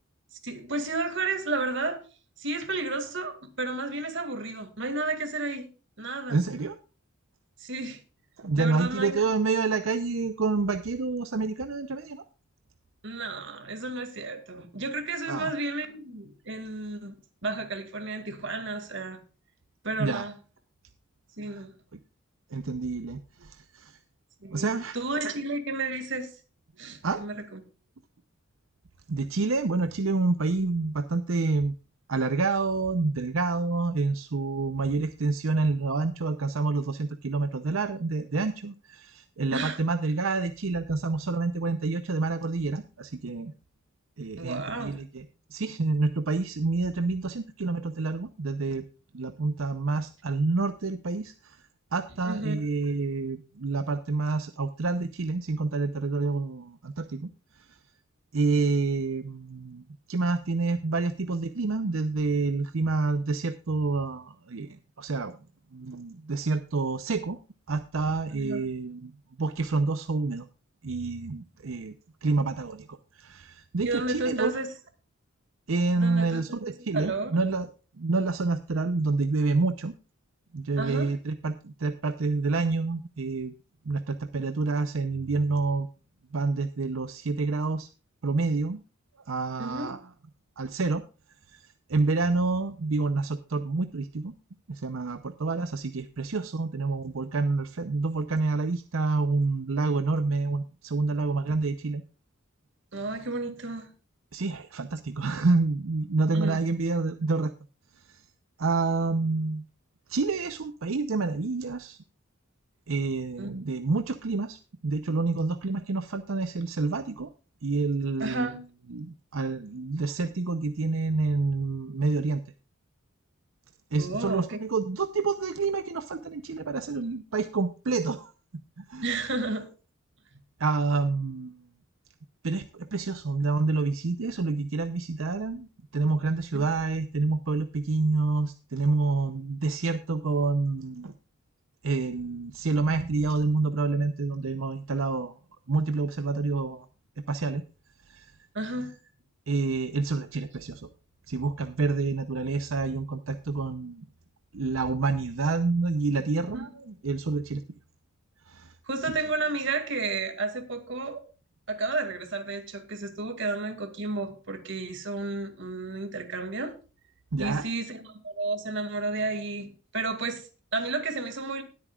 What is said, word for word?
Sí, pues Ciudad Juárez, la verdad, sí es peligroso, pero más bien es aburrido. No hay nada que hacer ahí. ¿En Nada. serio? Sí, de Ya no hay verdad no hay tiroteo nada. en medio de la calle con vaqueros americanos entre medio, ¿no? No, eso no es cierto. Yo creo que eso es más Ah, bien en, en Baja California, en Tijuana, o sea, pero ya, no. Sí, no. entendible. O Sí. sea, ¿Tú en Chile qué me dices? ¿Qué ah, me recomiendas? de Chile, bueno, Chile es un país bastante alargado, delgado, en su mayor extensión en lo ancho alcanzamos los doscientos kilómetros de, lar- de, de ancho. En la parte más delgada de Chile alcanzamos solamente cuarenta y ocho de mala cordillera, así que eh, es Wow. entendible que sí, nuestro país mide tres mil doscientos kilómetros de largo, desde la punta más al norte del país hasta eh, la parte más austral de Chile, sin contar el territorio antártico. Eh, ¿Qué más? Tienes varios tipos de clima, desde el clima desierto, eh, o sea, desierto seco, hasta eh, bosque frondoso húmedo y eh, clima patagónico. De ¿Y hecho, dónde tú Chile, estás? lo- Es, en ¿Dónde tú el estás? sur de ¿Es Chile, no calor? en la, no en la zona astral donde llueve mucho, llueve Ajá. tres, par- tres partes del año, eh, nuestras temperaturas en invierno van desde los siete grados promedio Ujú. a- al cero. En verano vivo en un sector muy turístico, que se llama Puerto Varas, así que es precioso. Tenemos un volcán al frente- dos volcanes a la vista, un lago enorme, un segundo lago más grande de Chile. Ay, qué bonito. Sí, fantástico. No tengo nada Ujú. que envidiar de- del resto. Am, Chile es un país de maravillas, eh, Ujú. de muchos climas. De hecho, los únicos dos climas que nos faltan es el selvático y el Ajá. al desértico que tienen en Medio Oriente. Es, son Oh, los qué. únicos dos tipos de clima que nos faltan en Chile para ser el país completo. Am, pero es, es precioso, de donde lo visites o lo que quieras visitar. Tenemos grandes ciudades, tenemos pueblos pequeños, tenemos desierto con el cielo más estrellado del mundo probablemente, donde hemos instalado múltiples observatorios espaciales. Ajá. Eh, el sur de Chile es precioso. Si buscas verde, naturaleza y un contacto con la humanidad y la tierra, el sur de Chile es tuyo. Justo tengo una amiga que hace poco acaba de regresar, de hecho, que se estuvo quedando en Coquimbo porque hizo un, un intercambio y ¿Ya? sí se enamoró, se enamoró de ahí. Pero pues a mí lo que se me hizo muy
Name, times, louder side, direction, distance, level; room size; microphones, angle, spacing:
voice 1, 0.4-2.0 2.4-5.7 6.0-6.4 7.6-8.0 8.6-9.3 13.0-19.2 19.8-20.3 21.4-21.7 24.4-26.3 26.8-27.6 39.5-39.8 44.4-45.0 52.2-52.6 68.3-68.6 73.8-74.7 76.0-77.3 80.8-81.1 89.6-89.9 102.9-103.9 106.3-106.6 113.4-113.5 118.2-118.6 124.0-124.6 129.0-129.7 136.5-136.7 148.5-149.0 156.5-156.7 158.8-161.2 161.7-166.7 167.4-171.6, right 3 dB, 65° right, 2.2 m, -32 dB
voice 2, 6.3-6.8 8.4-12.2 15.3-15.5 20.0-20.2 22.5-24.0 24.5-25.0 27.0-27.2 29.1-31.7 32.1-43.5 44.2-45.2 45.5-48.8 49.1-57.3 57.6-57.7 58.3-65.4 65.7-67.4 67.7-69.1 69.4-70.5 70.8-71.9 72.2-74.5 75.7-77.7 78.0-79.9 80.5-83.5 83.9-85.9 86.3-87.9 88.2-88.8 89.3-90.0 90.6-91.0 91.5-94.3 94.7-102.0 104.3-107.5 108.1-108.2 108.6-109.6 110.1-112.0 112.9-114.6 114.8-117.3 117.6-118.6 118.9-122.4 123.9-128.3 128.8-129.2 130.6-131.6 132.4-135.7 135.9-141.1 141.8-145.3 145.7-146.9 147.3-147.6 148.1-148.3 149.5-150.9 151.3-154.0 154.5-157.6 158.5-158.7 167.3-167.7, right 3 dB, 90° right, 0.7 m, -28 dB
20.0 x 8.7 x 2.4 m
head